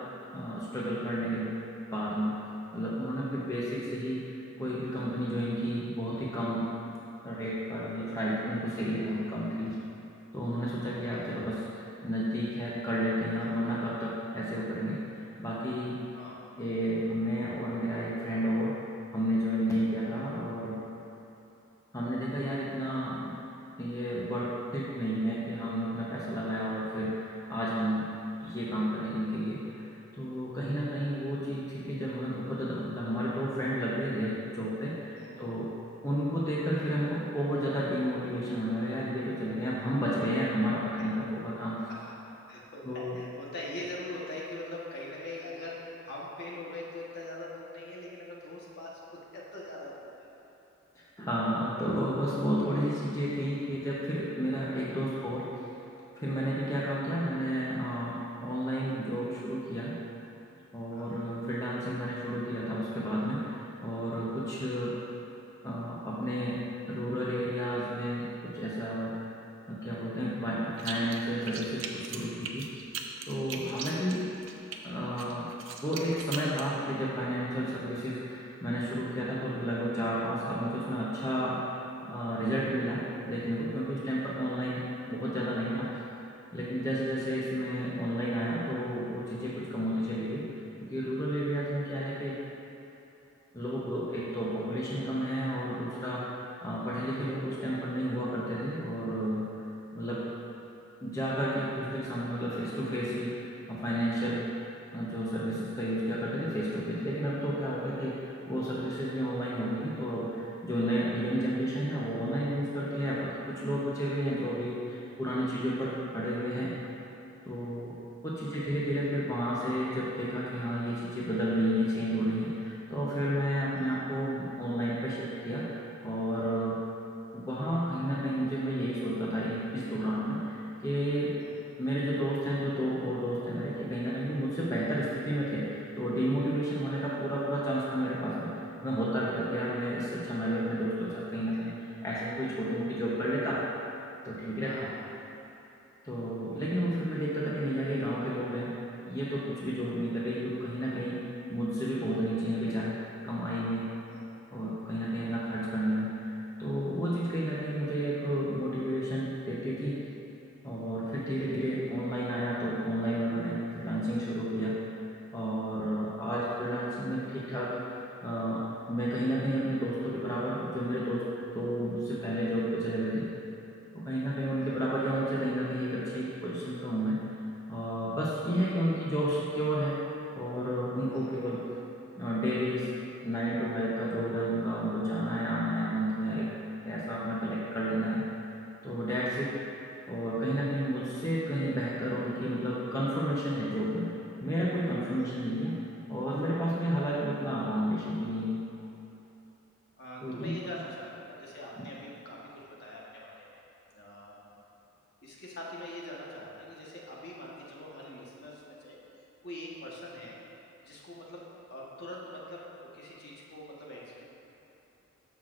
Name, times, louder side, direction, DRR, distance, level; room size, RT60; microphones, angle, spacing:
voice 1, 0.3-1.5 1.9-2.4 2.7-6.7 7.2-9.8 10.3-16.0 16.6-18.7 19.1-20.8 21.9-23.4 23.8-28.1 28.4-35.7 36.0-41.8 42.8-43.2 50.9-55.6 56.1-60.0 60.7-65.0 65.6-69.2 69.7-72.8 73.3-74.3 74.8-75.5 75.8-81.6 82.0-85.9 86.5-90.5 90.8-92.4 93.5-99.5 99.9-100.2 101.0-104.4 104.9-116.7 117.4-118.0 118.2-126.8 127.3-131.3 131.8-143.6 144.2-144.9 146.0-148.7 149.1-151.2 151.5-153.0 153.2-153.9 154.5-160.0 160.6-164.9 165.3-173.3 173.9-177.2 177.7-180.0 180.3-181.6 182.2-182.9 183.2-186.5 186.8-188.2 188.8-189.6 190.1-194.1 194.4-195.8 196.1-198.6 200.2-200.5 201.8-201.9, equal, 15° left, -6 dB, 0.9 m, -32 dB
voice 2, 16.1-16.5 35.1-35.4 41.9-42.1 42.5-50.3 59.4-59.6 60.5-60.6 60.9-61.2 118.4-118.5 123.7-123.9 131.4-131.7 144.6-145.2 154.1-154.3 161.3-161.6 174.6-174.9 181.1-181.3 195.2-195.4 200.0-203.6 203.9-204.4 205.2-210.4 210.8-211.4 211.7-214.2, left 1 dB, 55° left, -4 dB, 1.3 m, -43 dB
sound 1, 70.8-71.2 71.5-74.8 75.2-76.7, right 6 dB, 70° right, 0.7 m, -39 dB
13.5 x 5.9 x 2.5 m, 3.0 s
head